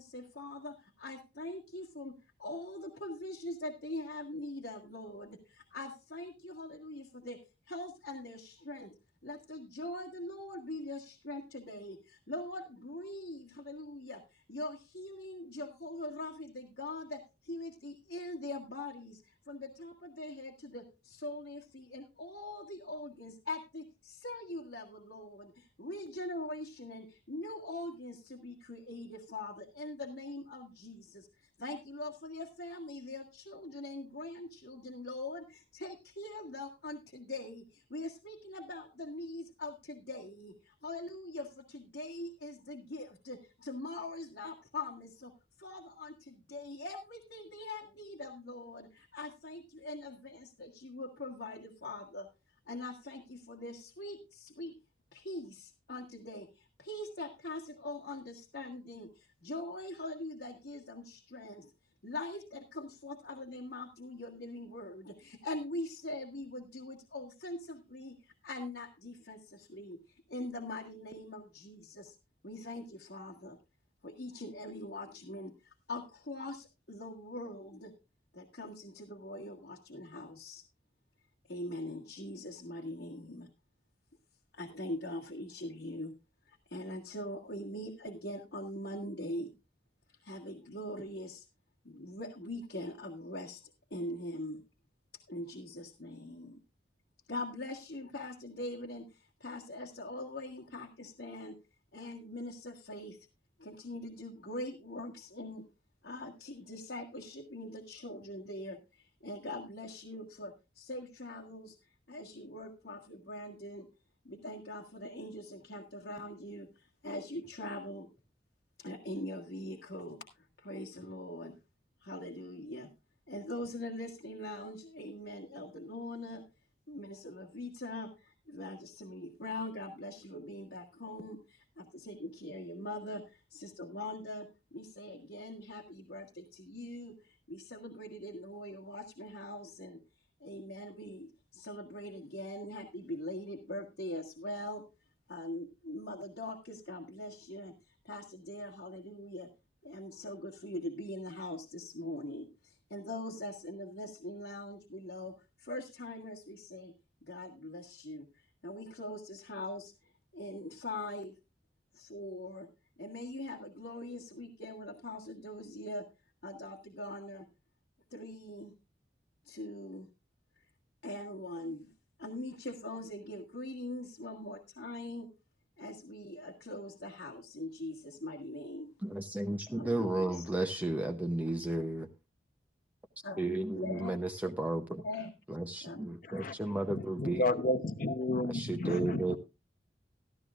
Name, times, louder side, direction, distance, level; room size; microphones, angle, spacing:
voice 1, 0.0-7.4 7.7-8.9 9.2-45.3 45.6-52.3 52.7-54.7 55.1-61.7 62.0-70.0 70.3-72.2 72.4-73.6 74.0-77.9 78.3-80.6 81.5-83.5 84.5-86.1 86.5-89.5 90.2-91.4 91.8-93.6 93.9-94.6 95.3-96.6 97.3-101.5 101.9-103.2 103.6-105.6 106.0-111.8 112.1-113.9 114.3-118.1 118.8-120.2 120.6-121.6 122.0-122.9 123.3-126.4 126.9-134.5 134.7-140.0 140.4-144.8 145.3-147.7 148.0-149.5 149.8-155.3 155.6-156.9 157.2-158.3 158.6-159.9 160.3-161.4 161.9-162.7 163.0-166.0 166.4-167.5 168.1-168.7 169.4-170.1 171.0-171.9 172.2-175.3 175.8-178.9 179.7-180.5 183.2-183.4 183.7-184.1 185.0-185.3 185.8-186.0 188.9-189.4, left 1 dB, 80° left, 1.9 m, -42 dB
voice 2, 179.0-182.1 183.4-185.0 185.5-187.4 188.5-189.4, right 2 dB, 10° right, 0.7 m, -33 dB
voice 3, 186.9-189.4, left 2 dB, 50° left, 0.8 m, -32 dB
14.0 x 13.5 x 2.4 m
head